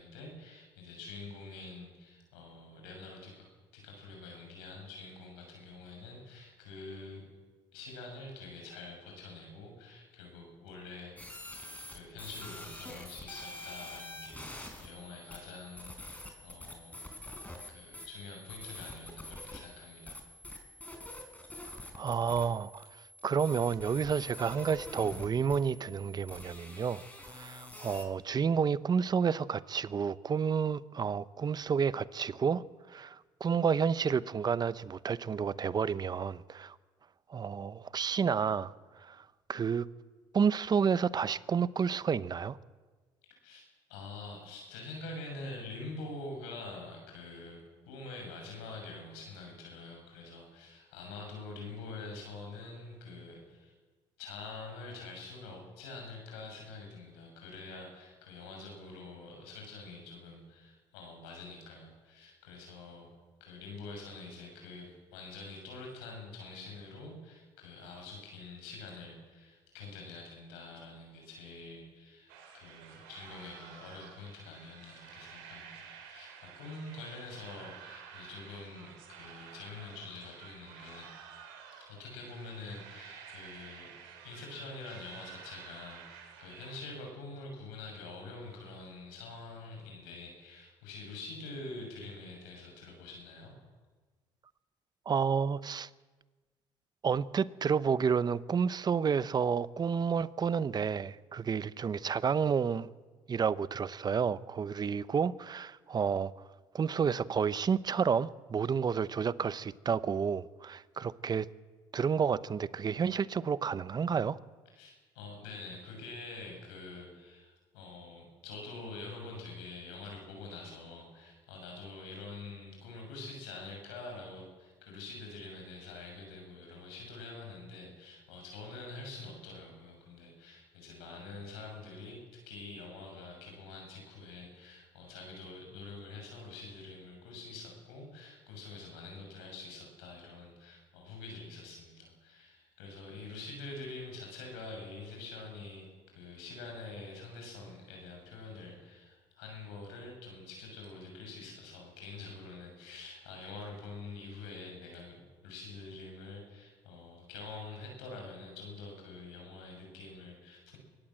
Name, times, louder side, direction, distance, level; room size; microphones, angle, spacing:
voice 1, 0.0-3.4 3.7-7.2 7.7-11.5 11.9-17.0 17.7-20.2 43.4-43.6 43.9-53.7 54.2-63.1 63.4-81.1 81.8-83.9 84.2-93.5 114.7-160.8, left 3 dB, 85° left, 6.9 m, -46 dB
sound 1, 11.2-28.1, left 1 dB, 15° left, 4.9 m, -46 dB
voice 2, 21.9-36.8 37.3-39.9 40.3-42.6 95.1-95.9 97.0-102.9 103.3-106.3 106.7-111.5 111.9-114.4, right 6 dB, 40° right, 0.9 m, -30 dB
sound 2, 72.3-86.8, right 7 dB, 85° right, 3.4 m, -51 dB
23.0 x 18.5 x 7.8 m
supercardioid pair, 65°, 11 cm